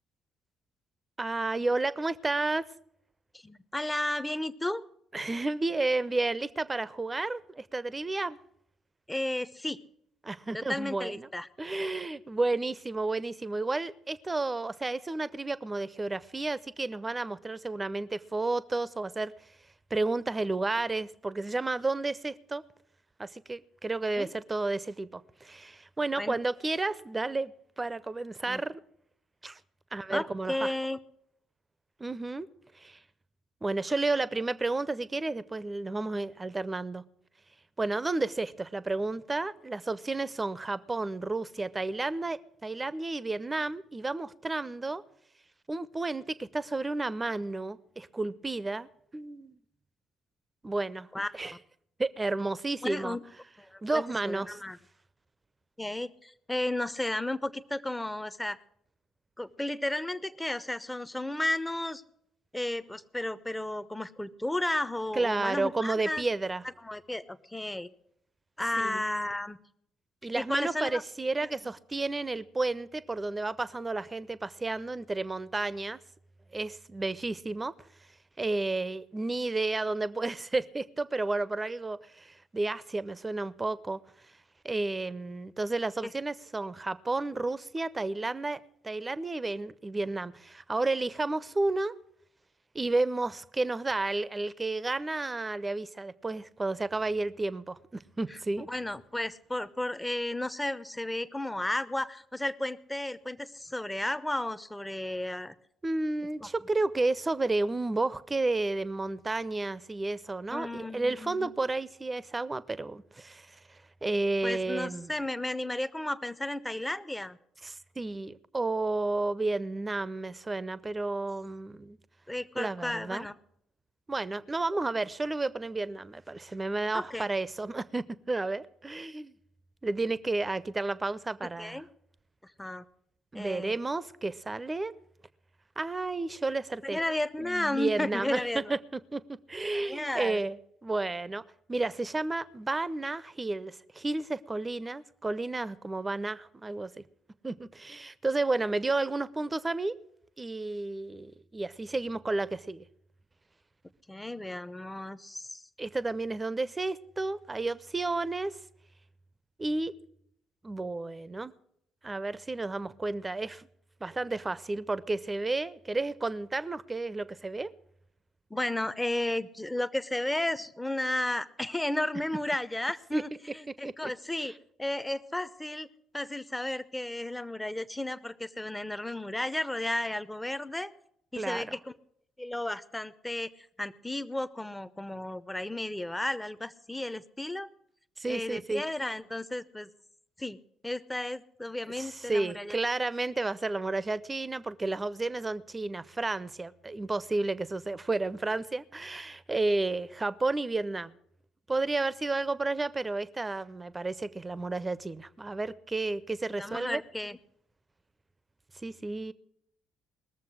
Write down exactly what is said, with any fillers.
Ay, hola, ¿cómo estás? Hola, bien, ¿y tú? Bien, bien, ¿lista para jugar esta trivia? Eh, sí, totalmente Bueno, lista. buenísimo, buenísimo. Igual esto, o sea, es una trivia como de geografía, así que nos van a mostrar seguramente fotos o hacer preguntas de lugares, porque se llama ¿Dónde es esto? Así que creo que debe ser ¿Ok? todo de ese tipo. Bueno, Bueno, cuando quieras, dale para comenzar a ver cómo ok. nos va. Ujú. Bueno, yo leo la primera pregunta si quieres, después nos vamos a ir alternando. Bueno, ¿dónde es esto? Es la pregunta. Las opciones son Japón, Rusia, Tailandia, Tailandia y Vietnam. Y va mostrando un puente que está sobre una mano esculpida. Bueno, Wow. Una, hermosísimo. un, un Dos puente sobre una manos. mano. Ok. Eh, no sé, dame un poquito como, o sea, co- literalmente qué, o sea, son, son manos, eh, pues, pero, pero como esculturas o, o manos Claro, como de humanas, ah, piedra. como de pie. Ok. Sí. Ah, Y ¿y las cuáles manos son las pareciera que opciones? sostienen el puente por donde va pasando la gente paseando entre montañas. Es bellísimo. Eh, ni idea dónde puede ser esto, pero bueno, por algo de Asia me suena un poco. Eh, entonces las opciones son Japón, Rusia, Tailandia, Tailandia y, Ven- y Vietnam. Ahora elijamos uno y vemos qué nos da. El, el que gana le avisa después cuando se acaba ahí el tiempo. ¿Sí? Bueno, pues por, por eh, no sé, se ve como agua, o sea, el puente, el puente es sobre agua o sobre ah, Mm, yo creo que es sobre un bosque de, de montañas y eso, ¿no? Y en el fondo mm, por ahí sí es agua, pero pues no eh, sé, me, me animaría como a pensar en Tailandia. sí, o Vietnam me suena, pero mm, Eh, la cuál- cuál- verdad. bueno, Bueno, no vamos a ver, yo le voy a poner Vietnam, me parece, me, me da más ok, para eso. A ver, le tienes que a quitar la pausa ok, para ajá. Eh, veremos qué sale. Ay, yo le pues era acerté. Vietnam, Vietnam. era Vietnam. Genial. Eh, bueno, mira, se llama Bana Hills. Hills es colinas, colinas como Bana, algo así. Entonces, bueno, me dio algunos puntos a mí y, y así seguimos con la que sigue. Ok, veamos. Esta también es donde es esto, hay opciones y bueno, a ver si nos damos cuenta. Es bastante fácil porque se ve. ¿Querés contarnos qué es lo que se ve? Bueno, eh, y- lo que se ve es una enorme muralla. Es co- Sí. sí, eh, es fácil, fácil saber que es la muralla china porque se ve una enorme muralla rodeada de algo verde y se ve que es Claro. como un estilo bastante antiguo, como, como por ahí medieval, algo así, el estilo Sí, eh, sí, de sí. piedra. Entonces, pues sí, esta es obviamente la Sí, muralla china. claramente va a ser la muralla china porque las opciones son China, Francia, imposible que eso se fuera en Francia, eh, Japón y Vietnam. Podría haber sido algo por allá, pero esta me parece que es la muralla china. A ver qué, qué se Vamos a ver resuelve. qué. Sí, sí.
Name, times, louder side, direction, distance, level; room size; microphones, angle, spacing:
voice 1, 1.2-2.7 5.1-8.4 10.2-11.3 11.6-19.3 19.9-22.6 23.2-28.8 29.4-29.6 29.9-30.7 32.0-32.5 32.8-33.0 33.6-37.0 37.8-45.0 45.7-48.9 49.1-49.6 50.6-51.1 51.3-51.5 52.0-53.2 53.8-54.6 65.1-66.6 68.8-69.0 70.2-76.0 76.5-77.7 78.4-84.0 84.6-91.9 92.7-98.7 105.8-115.1 117.6-122.0 122.6-123.3 124.1-129.3 129.8-131.8 133.3-134.9 135.8-137.0 137.4-141.4 141.7-147.0 147.4-150.0 150.4-152.8 155.8-158.6 159.6-159.9 160.6-161.5 162.0-163.7 164.0-167.7 173.1-173.2 173.7-174.1 174.4-174.5 181.4-181.8 188.2-188.8 192.0-201.1 201.7-207.0 208.8-209.3, right 2 dB, 20° right, 0.7 m, -32 dB
voice 2, 3.4-4.8 9.1-9.8 10.5-11.5 24.2-24.3 26.2-26.4 28.5-28.6 30.1-31.0 51.1-51.5 52.8-53.2 53.6-54.8 55.8-58.6 59.4-62.0 62.5-66.2 66.8-67.9 68.6-69.6 70.4-71.0 86.0-86.1 98.6-105.5 106.4-106.5 110.5-111.5 114.4-117.4 122.3-123.3 126.9-127.3 131.4-131.9 132.4-132.8 133.3-133.8 136.8-138.8 139.8-140.5 154.1-155.6 168.5-174.5 174.8-175.9 176.1-180.9 181.3-181.8 182.4-183.5 183.8-187.7 188.3-189.9 190.4-190.6 190.8-192.8 206.6-207.4, left 1 dB, 10° left, 0.8 m, -33 dB
20.5 x 7.3 x 6.2 m
figure-of-eight pair, 45°, 0 cm